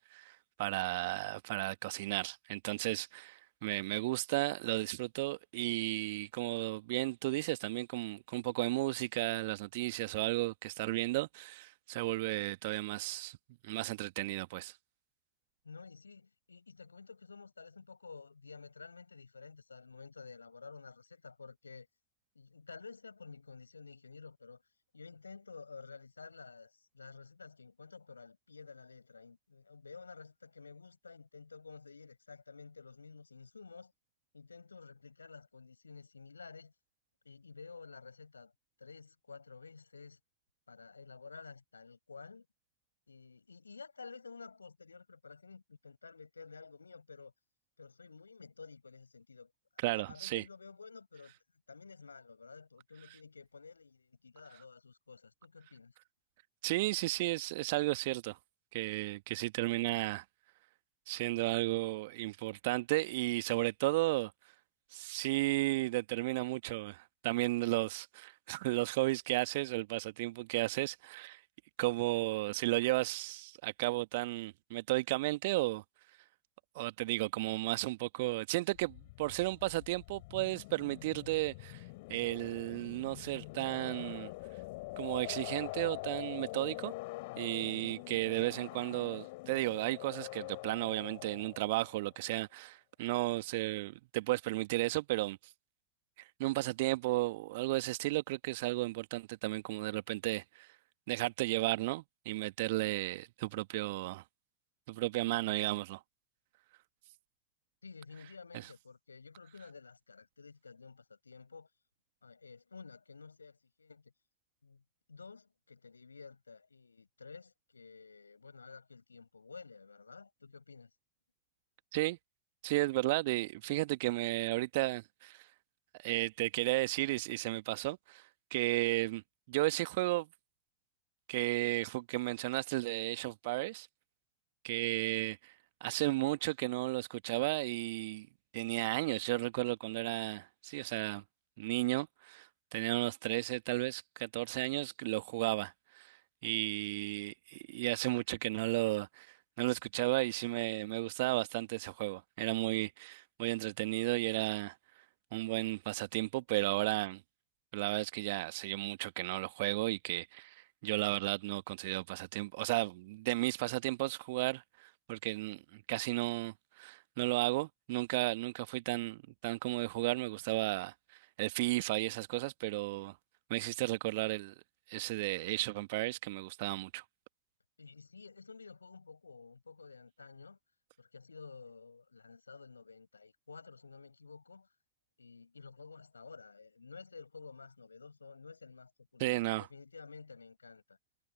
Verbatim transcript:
para, para cocinar. Entonces, me, me gusta, lo disfruto y como bien tú dices, también con, con un poco de música, las noticias o algo que estar viendo, se vuelve todavía más, más entretenido, pues. No, y sí, y, y te comento que somos tal vez un poco diametralmente diferentes al momento de elaborar una receta, porque y- tal vez sea por mi condición de ingeniero, pero yo intento eh, realizar las, las recetas que encuentro, pero al pie de la letra. In- Veo una receta que me gusta, intento conseguir exactamente los mismos insumos, intento replicar las condiciones similares y, y veo la receta tres, cuatro veces para elaborarlas tal cual y, y, y ya tal vez en una posterior preparación in- intentar meterle algo mío, pero, pero soy muy metódico en ese sentido. Claro, A, a veces sí. lo veo bueno, pero t- también es malo, ¿verdad? Porque uno tiene que ponerle identidad a todas sus cosas. ¿Tú qué opinas? Sí, sí, sí, es, es algo cierto, que, que sí termina siendo algo importante y sobre todo sí determina mucho también los, los hobbies que haces o el pasatiempo que haces, como si lo llevas a cabo tan metódicamente o, o te digo, como más un poco, siento que por ser un pasatiempo puedes permitirte el no ser tan como exigente o tan metódico y que de vez en cuando, te digo, hay cosas que de plano, obviamente, en un trabajo, lo que sea, no se te puedes permitir eso, pero en un pasatiempo o algo de ese estilo, creo que es algo importante también como de repente dejarte llevar, ¿no? Y meterle tu propio, tu propia mano, digámoslo. Sí, definitivamente, Es- porque yo creo que una de las características de un pasatiempo ah, es una, que no sea exigente, mm, dos, que te divierta y tres, que, bueno, haga que el tiempo vuele, ¿verdad? ¿Tú qué opinas? sí, sí, es verdad. Y fíjate que me ahorita eh, te quería decir y, y se me pasó que yo ese juego que, ju- que mencionaste, el de Age of Paris, que hace mucho que no lo escuchaba y tenía años. Yo recuerdo cuando era, sí, o sea, niño, tenía unos trece tal vez catorce años, que lo jugaba. Y, y hace mucho que no lo, no lo escuchaba y sí me, me gustaba bastante ese juego. Era muy, muy entretenido y era un buen pasatiempo, pero ahora la verdad es que ya hace yo mucho que no lo juego y que yo la verdad no considero pasatiempo. O sea, de mis pasatiempos jugar, porque mm, casi no, no lo hago. Nunca, nunca fui tan, tan como de jugar. Me gustaba el FIFA y esas cosas, pero me hiciste recordar el, ese de Age of Empires que me gustaba mucho. Y sí, es un videojuego un poco, un poco de antaño, porque ha sido lanzado en noventa y cuatro, si no me equivoco, y, y lo juego hasta ahora. Eh, No es el juego más novedoso, no es el más popular, Sí, pero no. definitivamente me encanta.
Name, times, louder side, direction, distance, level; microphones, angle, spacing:
voice 1, 0.0-13.4 13.6-14.7 49.8-50.4 56.6-58.4 58.7-60.2 61.1-64.3 64.9-71.4 71.8-75.8 76.8-81.8 82.1-84.3 85.0-86.9 87.4-95.4 96.4-100.7 101.1-104.2 104.9-106.0 121.9-122.2 122.6-125.5 125.9-129.2 129.5-130.3 131.3-133.9 134.6-135.5 135.8-138.3 138.5-141.2 141.6-146.2 146.4-149.3 149.6-154.7 155.3-157.2 157.7-170.9 171.4-173.2 173.5-174.5 174.9-177.0 189.2-189.7, right 19 dB, 50° right, 1.8 m, -34 dB
voice 2, 15.6-21.9 22.3-24.6 24.9-33.9 34.3-36.7 37.2-38.5 38.8-40.2 40.7-42.4 43.1-47.3 47.8-51.3 51.7-55.9 107.8-111.7 112.2-114.1 114.6-114.8 115.1-120.9 123.6-123.8 177.8-180.6 181.0-184.7 185.2-191.0, left 4 dB, 75° left, 7.9 m, -52 dB
sound 1, 78.7-92.1, left 22 dB, 50° left, 6.6 m, -45 dB
figure-of-eight pair, 90°, 0 cm